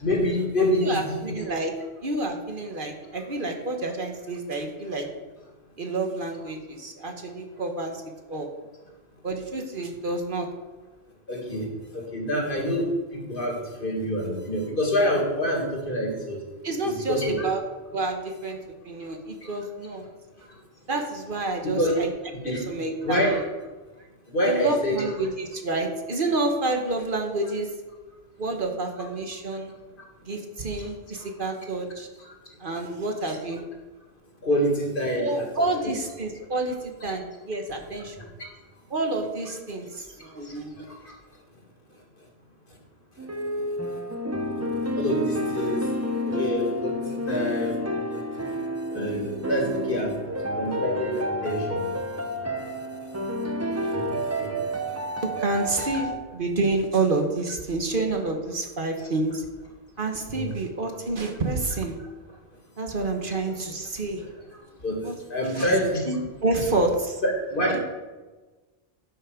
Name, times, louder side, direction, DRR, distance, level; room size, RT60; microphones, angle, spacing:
voice 1, 0.0-1.0 11.3-11.7 12.1-12.8 13.1-13.6 13.8-16.4 16.8-17.4 21.6-21.9 22.4-22.6 23.0-23.4 24.3-25.1 34.4-35.4 45.0-45.8 46.3-47.9 48.9-50.1 50.6-51.9 53.9-54.1 54.4-54.5 60.3-60.5 64.8-65.0 65.3-66.0 67.2-67.7, equal, 50° left, -1 dB, 2.3 m, -26 dB
voice 2, 0.8-1.7 2.0-5.1 5.8-8.5 9.2-10.5 16.6-17.6 17.9-18.6 18.8-20.1 20.9-22.1 22.4-23.2 24.4-27.7 28.4-29.7 30.2-32.1 32.6-33.6 35.2-38.3 38.9-40.8 55.2-59.5 60.0-62.0 62.8-64.2 65.0-65.1 65.4-65.7 66.0-67.2 67.7-67.8, right 2 dB, 50° right, 3 dB, 1.3 m, -29 dB
sound 1, 43.2-56.1, equal, 15° right, 0.7 m, -30 dB
12.0 x 6.1 x 5.0 m, 1.3 s
omnidirectional pair, 1.1 m